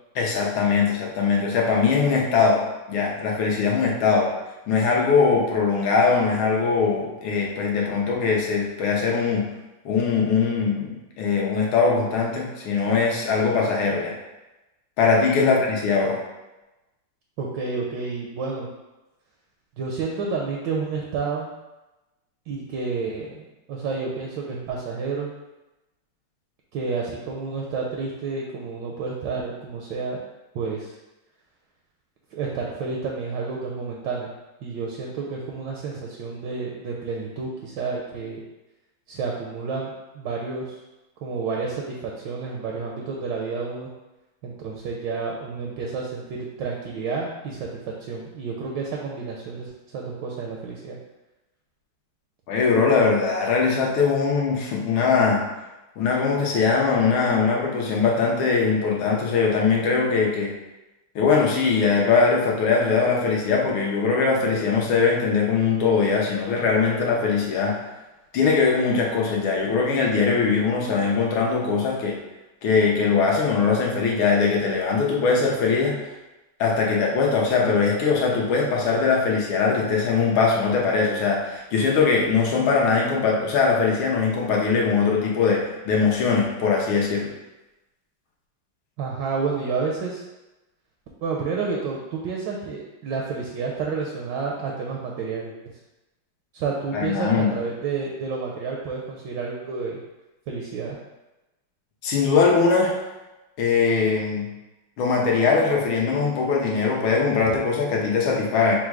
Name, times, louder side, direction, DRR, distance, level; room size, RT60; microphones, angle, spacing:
voice 1, 0.1-4.3 4.7-9.5 9.8-14.1 15.0-16.2 52.5-55.4 56.0-60.5 61.1-67.8 68.3-72.2 72.6-76.0 76.6-87.3 96.9-97.5 102.0-103.0 103.6-104.5 105.0-108.8, left 5 dB, 75° left, -1 dB, 1.6 m, -21 dB
voice 2, 17.4-18.7 19.8-21.5 22.5-25.3 26.7-30.2 30.5-30.9 32.3-34.3 34.6-38.4 39.1-40.8 41.2-43.9 44.4-47.7 48.0-51.0 89.0-90.2 91.2-95.5 96.5-100.0 100.5-101.0, right 4 dB, 75° right, -1 dB, 1.1 m, -30 dB
4.4 x 2.1 x 4.5 m, 1.0 s
omnidirectional pair, 2.3 m